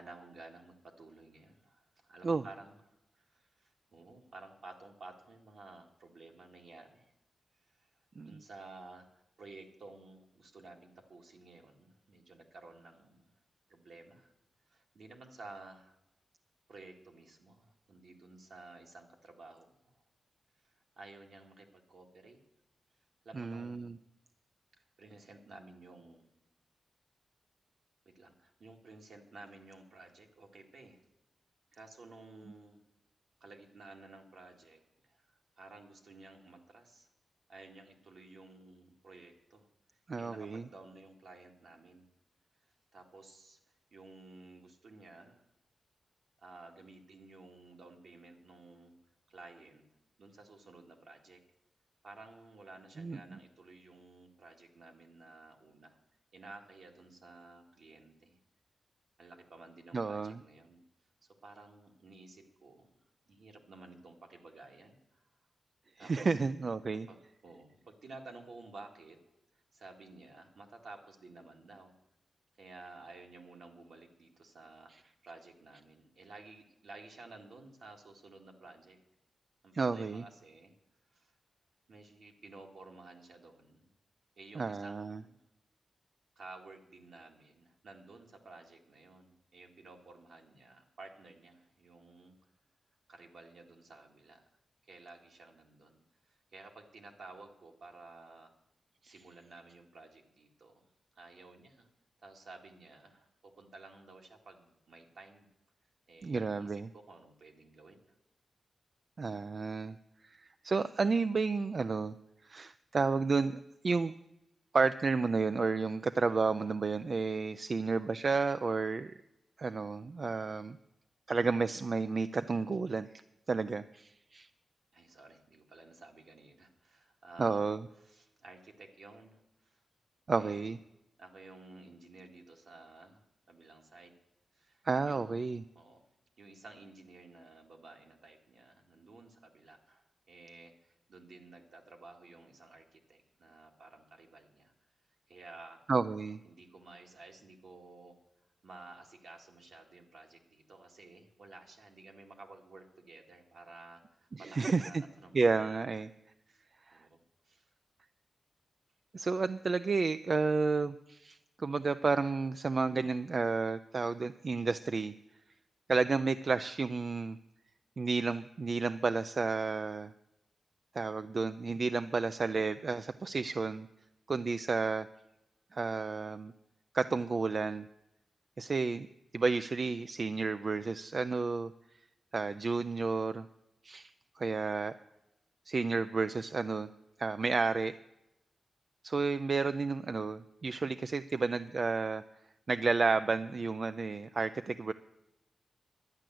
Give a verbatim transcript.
na akong ganang magpatuloy ngayon. Alam mo Oh, parang oo, parang patong-patong yung mga problemang nangyari dun mm, sa proyektong gusto naming tapusin ngayon. Medyo nagkaroon ng problema. Hindi naman sa proyekto mismo, kundi dun sa isang katrabaho ko. Ayaw niyang makipag-cooperate. Alam mo nung hmm, prinesent namin yung wait lang, yung prinesent namin yung project, okay pa eh. Kaso nung kalagitnaan na ng project, parang gusto niyang umatras. Ayaw niyang ituloy yung proyekto. Eh, ah, okey. nakapag-down na yung client namin. Tapos, yung gusto niya, ah, gamitin yung down payment nung client dun sa susunod na project. Parang wala na siyang Hmm, ganang ituloy yung project namin na una. Inakahiya dun sa kliyente. Ang laki pa man din ng oo. project na yun. So parang iniisip ko, ang hirap naman itong pakibagayan. Tapos, Okey. pag, oh, pag tinatanong ko kung bakit, sabi niya, matatapos din naman daw. Kaya ayaw niya munang bumalik dito sa project namin. Eh, lagi, lagi siya nandun sa susunod na project. Ang problema Okey. kasi, may pinopormahan siya doon. Eh, yung isang Ah, ka-work din namin, nandun sa project na yun. Eh, yung pinopormahan niya, partner niya, yung karibal niya dun sa kabila. Kaya lagi siyang nandun. Kaya kapag tinatawag ko para simulan namin yung project dito, ayaw niya. Tapos sabi niya, pupunta lang daw siya pag may time. Eh, grabe. iniisip ko kung anong pwedeng gawin. Ah, so ano yun ba yung ano, tawag dun, yung partner mo na yun or yung katrabaho mo na ba yun, eh, senior ba siya or ano, um, talagang mes may may katungkulan talaga? Ay, sorry, hindi ko pala nasabi kanina. Um, Oo, architect yon. okey. Eh, ako yung engineer dito sa kabilang side. Ah, Yung, okey. oo, yung isang engineer na babae na type niya, nandun sa kabila. Eh, doon din nagtatrabaho yung isang architect na parang karibal niya. Kaya, Okey. hindi ko maayos-ayos, hindi ko maasikaso masyado yung project dito kasi wala siya. Hindi kami makapag-work together para patapos sana to ng Kaya nga, proyekto. eh. Oo. So ano talaga, eh, ah, kumbaga parang sa mga ganyang, ah, tawag dun, industry, talagang may clash yung hindi lang hindi lang pala sa tawag dun, hindi lang pala sa lev ah, sa posisyon kundi sa, um, katungkulan. Kasi 'di ba usually senior versus ano, ah, junior, kaya senior versus ano, ah, may-ari. So, eh, meron din nung ano, usually kasi 'di ba nag, ah, naglalaban yung ano, eh, architect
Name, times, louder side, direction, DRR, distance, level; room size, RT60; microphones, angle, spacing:
voice 1, 0.0-7.1 7.6-8.0 8.3-13.3 13.7-14.3 14.7-16.0 16.7-20.0 20.6-22.4 23.2-23.9 24.7-26.3 28.1-31.0 31.7-32.8 33.4-37.1 37.5-42.1 42.9-43.6 43.9-45.4 46.4-49.0 49.3-49.8 50.2-51.4 52.0-56.0 56.3-58.4 59.2-60.8 61.3-63.0 63.3-65.2 66.0-66.4 67.0-67.2 67.4-69.2 69.5-72.0 72.6-79.0 79.6-80.7 81.1-81.3 81.9-83.9 84.4-85.4 86.4-92.4 93.1-94.5 94.8-98.5 99.0-100.9 101.1-101.9 102.2-105.5 106.1-108.0 124.9-127.6 128.0-129.8 130.3-130.7 131.2-134.1 134.5-135.4 135.7-136.0 136.4-144.7 145.3-145.8 146.4-148.2 148.6-155.8 156.5-156.6 156.9-157.7, right 3 dB, 75° right, 2 dB, 2.1 m, -54 dB
voice 2, 23.4-23.9 40.1-40.6 53.0-53.2 59.9-60.4 66.0-67.1 79.7-80.2 84.6-85.2 106.2-106.9 109.2-110.0 110.2-112.2 112.4-114.1 114.7-119.1 119.6-120.8 121.3-123.1 123.5-124.5 127.4-127.8 130.3-130.8 134.8-135.6 145.9-146.4 154.5-155.0 155.3-156.1 156.9-157.0 159.1-165.1 165.9-167.4 168.0-170.1 170.9-173.9 174.3-175.1 175.7-176.5 176.9-177.9 178.6-179.1 179.3-181.7 182.3-183.5 183.8-184.9 185.7-186.9 187.2-187.9 189.0-192.2 192.7-194.9, right 4 dB, 55° right, 12 dB, 0.4 m, -31 dB
11.5 x 9.1 x 7.6 m, 0.89 s
cardioid pair, 65°, 0 cm